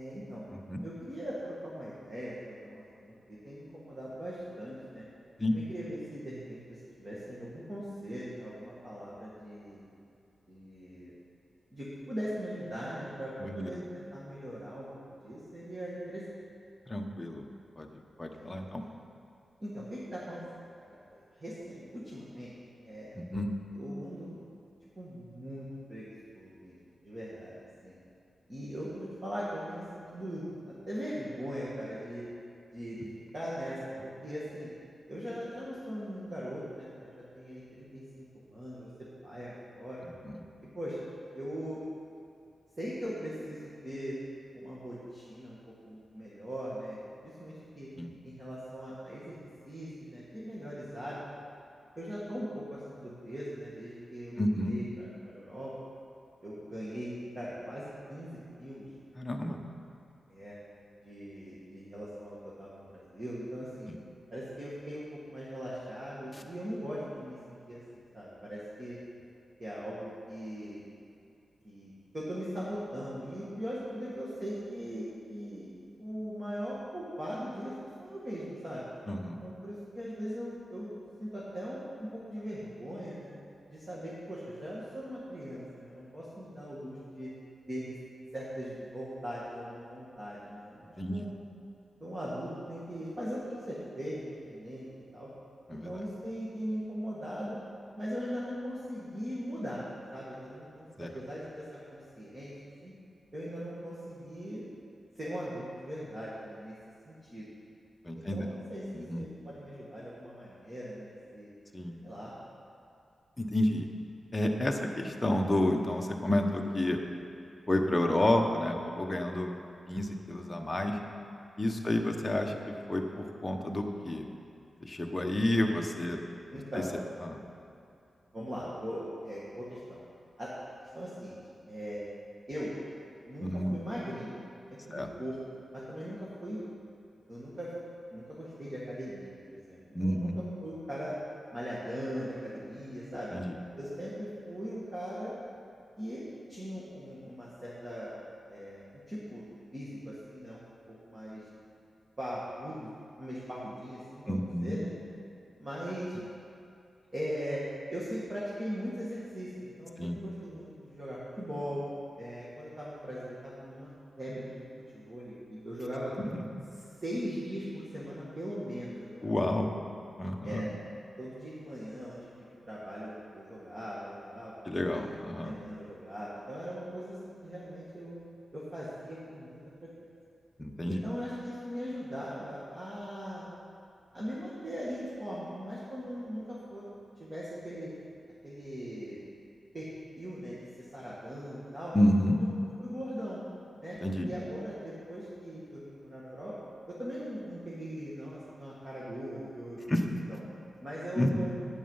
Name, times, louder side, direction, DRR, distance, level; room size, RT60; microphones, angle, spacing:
voice 1, 0.0-0.5 0.8-5.1 5.5-9.8 10.5-11.1 11.7-14.9 15.2-16.2 18.3-18.7 19.6-20.4 20.8-22.5 22.8-23.2 23.7-24.4 25.0-26.8 27.0-27.6 27.8-27.9 28.5-29.8 30.1-32.2 32.7-34.7 35.1-38.9 39.2-40.1 40.7-41.1 41.3-41.8 42.8-44.2 44.5-45.6 45.8-47.9 48.2-49.4 49.6-51.2 52.0-55.7 56.4-58.9 60.3-60.6 61.0-63.9 64.3-69.0 69.6-70.8 71.6-75.7 76.0-78.9 79.4-83.3 83.7-87.3 87.7-88.0 88.3-91.3 92.0-94.9 95.1-95.3 95.7-97.6 98.0-99.8 100.1-101.6 101.9-102.5 102.8-102.9 103.3-104.7 105.2-106.7 107.1-107.5 108.1-111.5 112.0-112.3 121.8-122.3 126.1-126.2 126.5-126.9 128.3-130.0 130.4-131.4 131.7-132.0 132.5-132.7 133.2-134.4 134.7-135.4 135.7-136.7 137.3-137.7 138.1-141.2 141.5-143.3 143.8-145.3 146.0-146.2 146.5-148.2 148.5-149.5 149.7-150.6 150.9-151.5 152.2-152.9 153.2-154.9 155.6-156.2 157.1-161.8 162.2-163.9 164.2-166.1 167.0-169.3 170.4-170.7 171.2-174.5 174.9-175.1 175.4-177.2 177.4-178.2 178.5-179.9 180.9-183.5 184.1-186.9 187.2-187.9 188.4-189.2 189.7-192.0 192.4-193.4 193.8-194.0 194.2-196.6 196.9-199.8 200.3-200.4 200.8-201.5, equal, 25° right, -8 dB, 1.8 m, -40 dB
voice 2, 0.5-0.8 5.4-5.6 13.4-13.8 16.9-17.4 17.8-17.9 18.2-18.8 23.2-23.5 40.2-40.3 48.0-48.1 54.4-54.8 59.2-59.6 63.9-64.0 79.1-79.4 91.0-91.2 95.7-95.9 101.0-101.1 108.0-108.4 108.9-109.2 111.7-112.0 113.4-113.9 114.3-117.0 117.7-119.6 119.9-121.0 121.6-122.5 122.9-124.3 124.8-126.2 127.2-127.4 133.4-133.7 134.9-135.1 139.9-140.4 143.3-143.5 154.3-154.8 160.0-160.2 166.2-166.7 169.2-169.7 170.2-170.6 174.7-175.5 180.6-181.0 191.9-192.4 194.0-194.4 199.9-200.0 201.2-201.4, left 1 dB, 15° left, 2 dB, 0.9 m, -30 dB
11.0 x 8.8 x 5.6 m, 2.5 s
wide cardioid pair, 160°, 0 cm